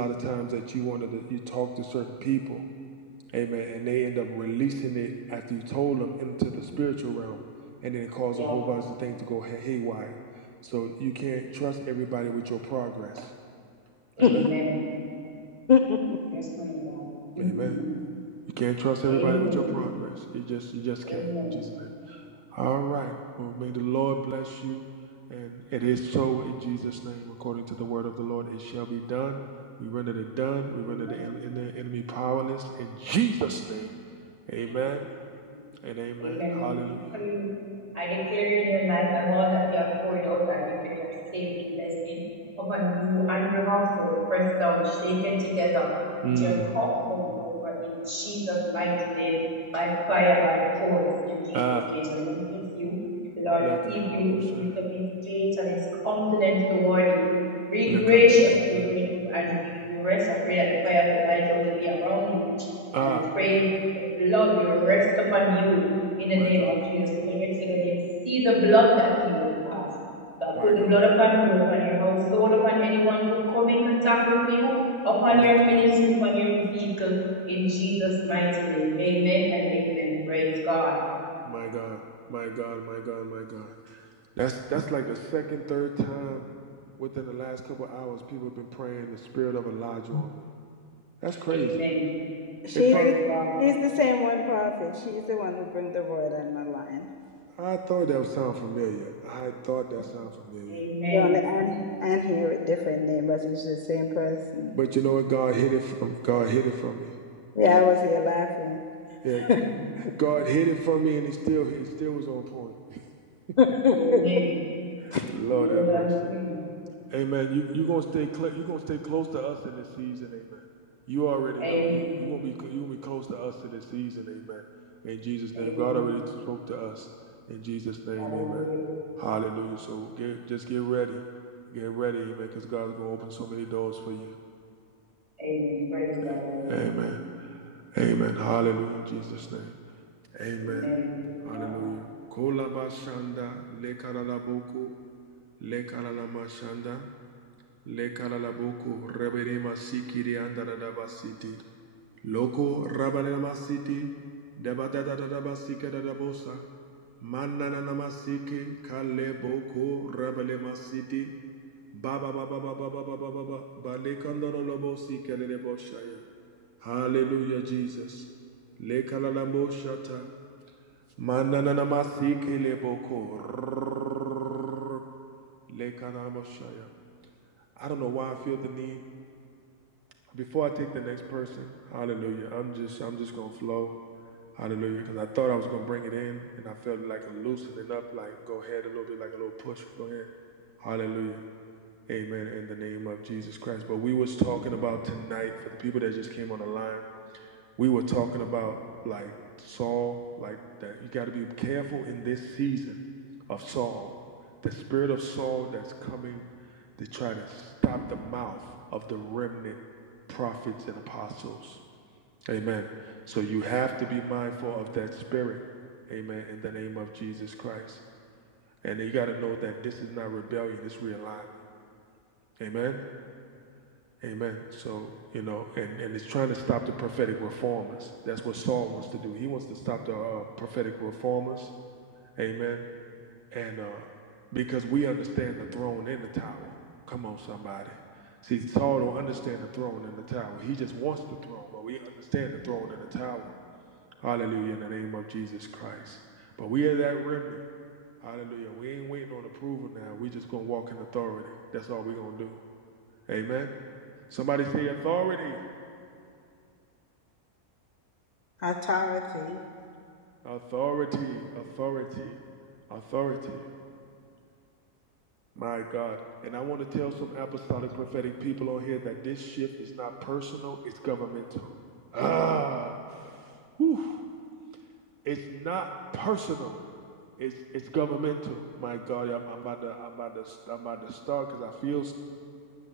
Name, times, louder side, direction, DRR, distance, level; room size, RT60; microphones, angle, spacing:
voice 1, 0.0-2.7 3.3-7.4 7.8-13.3 14.2-14.5 17.4-17.8 18.6-24.8 25.3-29.4 29.8-33.9 34.5-35.1 35.8-37.2 41.1-41.2 46.2-46.7 51.5-51.9 53.6-54.7 57.9-58.2 58.7-58.9 62.9-63.3 66.4-66.7 70.6-70.9 75.3-75.8 81.4-82.0 82.3-86.5 87.0-90.4 91.2-91.8 92.7-93.1 97.5-100.8 104.7-107.2 109.2-109.5 110.0-113.1 113.5-113.6 115.0-116.3 117.1-120.6 121.1-124.6 125.0-127.1 127.5-128.7 129.2-131.2 131.7-134.4 136.3-139.7 140.3-140.9 141.4-144.9 145.6-147.1 147.9-151.6 152.2-154.1 154.6-156.7 157.2-161.3 161.9-166.2 166.8-168.3 168.8-170.3 171.2-175.0 175.7-176.9 177.8-179.0 180.3-183.9 184.5-190.3 190.8-191.4 192.1-197.0 197.3-198.8 199.0-199.3 199.6-203.0 203.5-204.1 204.6-209.8 210.3-211.8 212.4-215.6 216.1-218.0 218.8-221.5 222.6-223.0 224.2-231.7 232.4-232.9 233.5-234.1 234.5-236.8 237.1-243.5 244.2-247.6 248.2-252.6 253.3-253.7 254.3-255.6 260.4-262.4 262.9-263.7 265.6-271.7 272.1-273.5 273.8-274.3 275.2-276.8 277.4-282.1, right 7 dB, 70° right, 7 dB, 1.0 m, -31 dB
voice 2, 14.2-14.7 16.3-17.1 17.4-17.8 19.1-19.7 21.0-21.6 31.0-31.4 34.7-34.8 35.5-35.8 36.2-36.7 37.1-37.5 37.9-42.2 42.6-45.9 46.2-49.4 49.7-52.9 53.4-55.8 56.0-57.3 57.7-62.7 63.0-65.8 66.2-69.9 70.4-74.7 75.0-77.1 77.5-81.0 91.5-92.1 92.9-93.5 100.7-101.3 113.9-114.5 115.5-116.6 121.6-122.1 125.5-126.0 128.2-128.9 135.4-137.1 140.6-141.8, equal, 25° right, -6 dB, 4.0 m, -24 dB
voice 3, 15.7-16.2 90.1-90.2 92.6-93.1 93.6-97.1 101.1-101.7 102.0-104.7 107.6-108.8 109.3-109.6 113.6-114.2 115.1-115.3 258.6-259.6, left 5 dB, 45° left, 5 dB, 0.6 m, -24 dB
12.5 x 10.5 x 9.5 m, 2.5 s
omnidirectional pair, 1.5 m